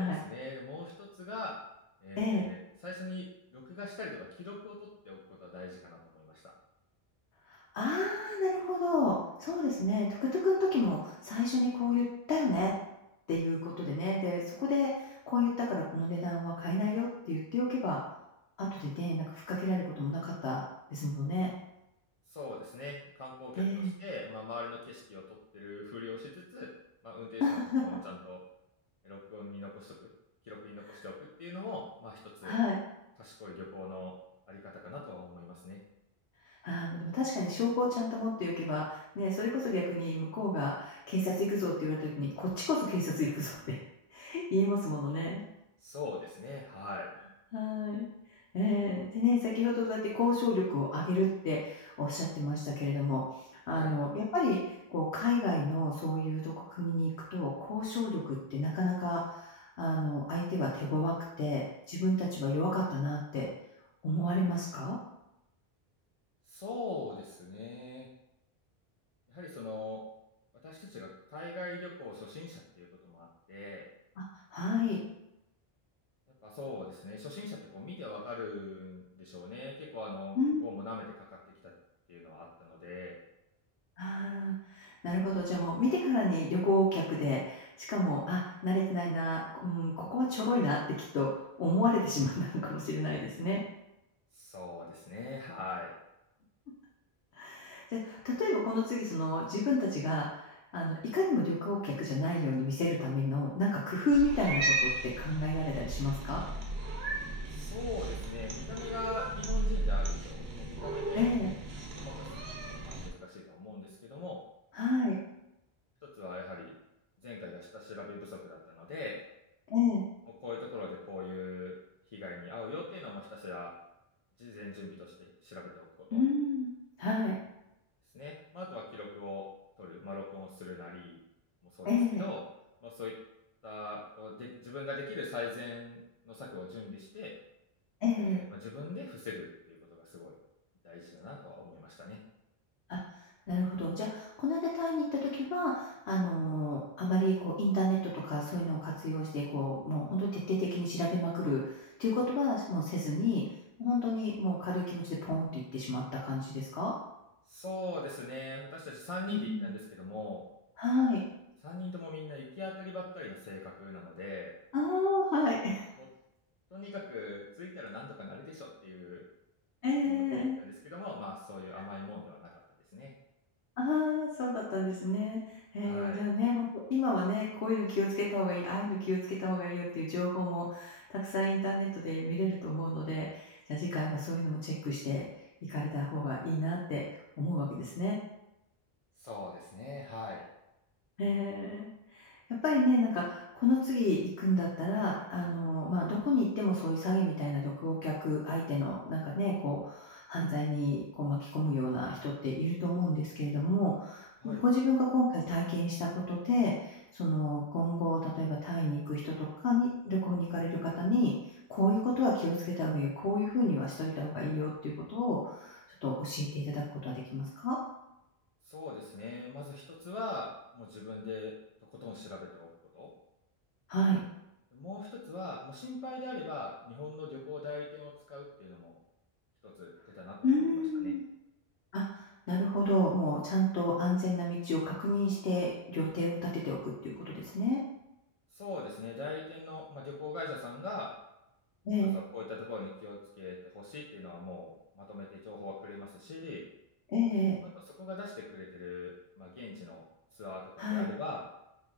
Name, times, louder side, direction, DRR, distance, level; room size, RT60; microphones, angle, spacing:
voice 1, 0.0-1.6 2.0-3.3 3.5-6.4 22.3-26.7 27.0-28.4 29.0-30.1 30.4-32.6 33.2-34.1 34.5-35.8 45.8-47.1 53.7-53.9 66.4-68.1 69.3-70.0 70.6-73.8 76.4-81.7 82.1-83.2 94.3-95.9 107.5-111.3 111.9-114.4 116.0-116.8 117.2-119.2 120.4-121.8 122.1-123.7 124.4-126.2 128.1-129.4 129.8-131.2 131.7-131.9 132.2-132.4 132.8-133.1 133.6-137.3 138.1-140.4 140.8-142.2 157.4-160.4 161.6-164.5 166.0-166.1 166.7-169.2 170.0-172.5 172.9-173.1 175.8-176.2 189.2-190.4 204.4-204.6 218.6-221.5 221.8-222.7 222.9-223.1 224.7-229.0 229.6-231.1 238.5-241.1 242.0-246.6 247.8-250.0 250.3-251.4, left 3 dB, 45° left, -3 dB, 0.4 m, -42 dB
voice 2, 7.5-12.7 13.3-18.0 18.6-20.6 20.9-21.5 23.6-23.9 27.4-27.8 32.4-32.8 36.6-43.8 44.1-45.4 47.5-48.1 48.5-63.5 64.0-65.0 74.2-74.3 74.5-75.0 80.4-80.6 84.0-90.8 91.1-93.6 97.4-106.4 111.1-111.5 114.7-115.1 119.7-120.0 126.1-126.7 127.0-127.4 131.8-132.2 138.0-138.4 142.9-143.0 143.5-148.0 148.2-153.4 153.8-156.9 159.3-159.7 160.8-161.2 164.7-165.8 169.8-170.6 173.8-185.2 185.7-187.0 187.4-188.2 191.2-217.8 223.9-224.2 230.4-231.2 231.9-236.4 236.6-237.8 241.8-242.2 247.1-247.6 250.8-251.1, left 2 dB, 85° left, -3 dB, 0.9 m, -31 dB
Cat, 104.1-113.1, right 2 dB, 80° right, 0.9 m, -35 dB
3.0 x 2.7 x 3.6 m, 0.88 s
omnidirectional pair, 1.0 m